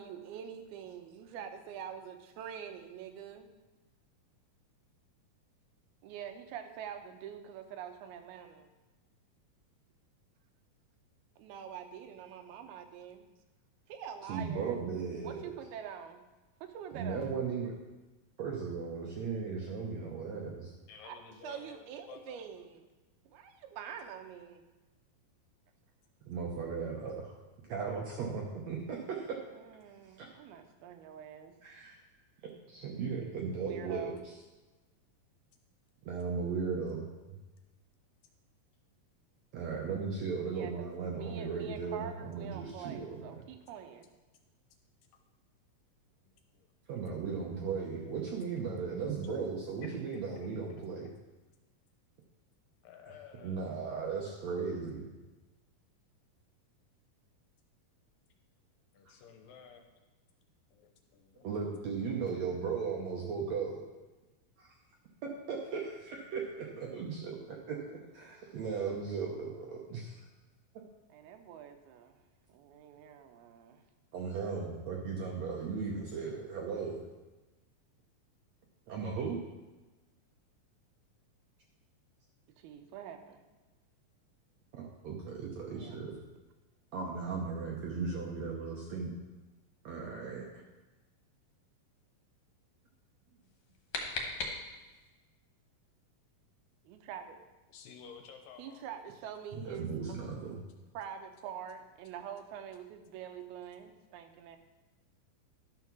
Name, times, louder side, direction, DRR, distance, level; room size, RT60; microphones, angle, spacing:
voice 1, 0.0-3.5 6.0-8.7 11.4-13.3 13.9-14.8 15.2-16.2 16.6-17.3 21.0-22.8 23.3-24.6 29.5-31.5 33.6-34.3 40.5-44.1 71.1-72.2 72.5-73.8 82.6-83.4 85.7-86.0 96.8-97.4 98.6-100.5 100.9-104.6, right 8 dB, 90° right, 6 dB, 2.8 m, -45 dB
voice 2, 14.3-15.5 16.9-17.7 18.4-20.7 26.3-27.4 27.6-29.4 30.2-30.3 31.6-32.0 32.4-34.2 36.0-37.4 39.5-43.3 46.9-51.0 53.4-55.0 59.0-59.1 61.4-63.8 64.6-64.7 65.2-67.4 67.7-70.3 74.1-77.0 78.9-79.4 84.7-86.2 86.9-89.1 89.8-90.6 99.7-100.6, right 5 dB, 70° right, -1 dB, 1.7 m, -37 dB
voice 3, 20.9-22.4 46.5-46.7 48.5-48.7 49.8-49.9 50.3-51.1 52.8-53.7 58.9-59.8 60.7-61.6 97.7-98.8 99.6-99.7, left 7 dB, 75° left, 4 dB, 2.5 m, -52 dB
sound 1, 93.4-95.1, left 3 dB, 55° left, 2.2 m, -39 dB
11.5 x 5.8 x 6.1 m, 1.2 s
omnidirectional pair, 4.3 m